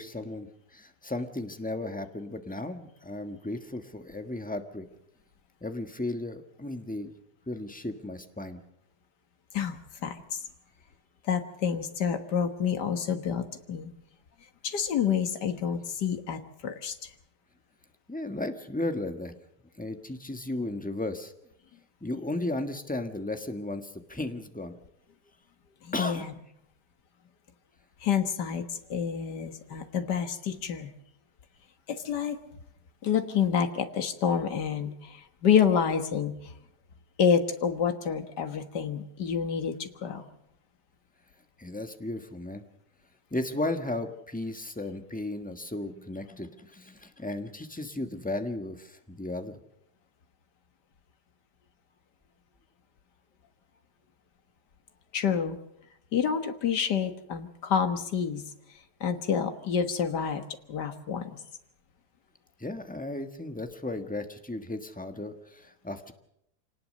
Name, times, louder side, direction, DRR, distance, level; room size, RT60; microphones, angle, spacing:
voice 1, 0.0-4.9 5.6-7.1 7.5-8.6 18.1-19.3 19.8-21.3 22.0-24.8 25.9-26.3 41.6-42.6 43.3-49.6 62.6-66.1, left 2 dB, 5° left, 6 dB, 1.3 m, -35 dB
voice 2, 9.5-10.4 11.2-13.9 14.6-17.1 25.8-26.3 28.0-30.9 31.9-32.4 33.0-36.5 37.2-40.3 55.1-55.6 56.1-58.4 59.0-60.4 60.7-61.4, left 7 dB, 80° left, 8 dB, 2.1 m, -28 dB
25.5 x 19.0 x 6.5 m, 0.77 s
omnidirectional pair, 1.8 m